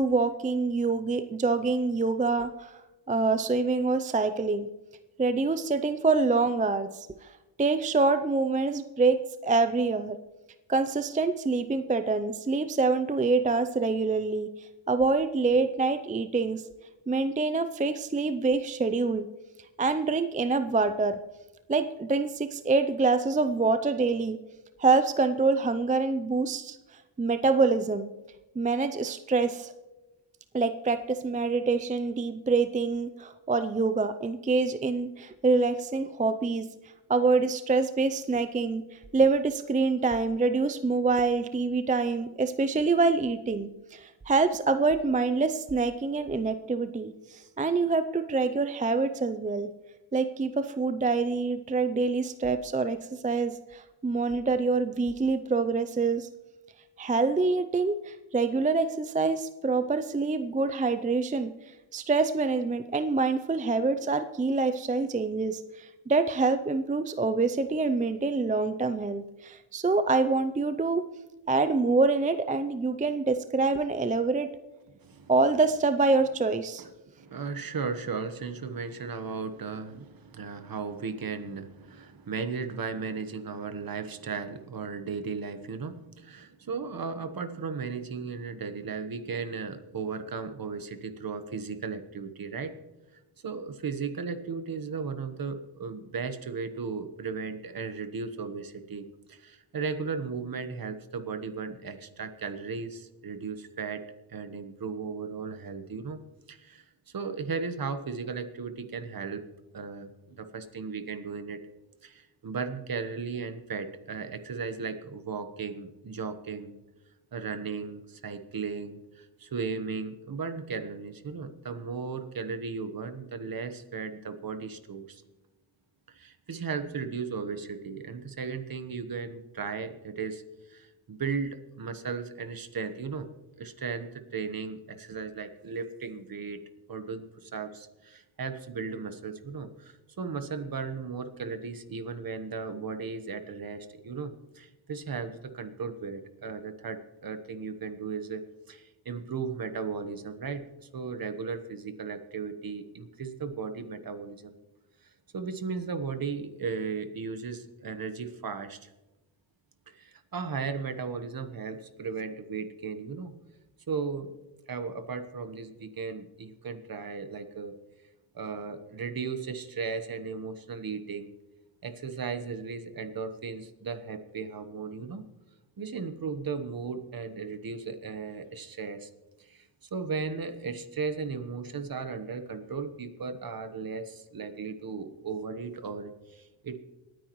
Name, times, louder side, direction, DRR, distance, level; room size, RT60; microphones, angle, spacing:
voice 1, 0.0-2.8 3.1-4.7 5.2-7.3 7.6-10.2 10.7-16.6 17.1-19.3 19.8-21.2 21.7-24.4 24.8-26.8 27.2-28.1 28.6-29.7 30.5-36.7 37.1-49.7 50.1-56.3 57.0-61.5 61.9-71.0 71.5-74.5 75.3-76.9, right 3 dB, 15° right, 11 dB, 0.4 m, -26 dB
voice 2, 77.2-92.7 93.4-104.0 104.3-106.2 106.5-106.8 107.1-109.4 109.7-111.6 112.0-116.8 117.3-125.2 126.1-130.4 130.7-133.3 133.6-136.6 136.9-154.5 155.3-158.9 159.9-163.3 163.9-164.3 164.7-167.7 168.3-171.3 171.8-175.2 175.8-179.1 179.5-179.7 179.9-186.8, right 5 dB, 50° right, 10 dB, 1.1 m, -36 dB
28.0 x 9.4 x 3.1 m, 1.0 s
cardioid pair, 85°, 46 cm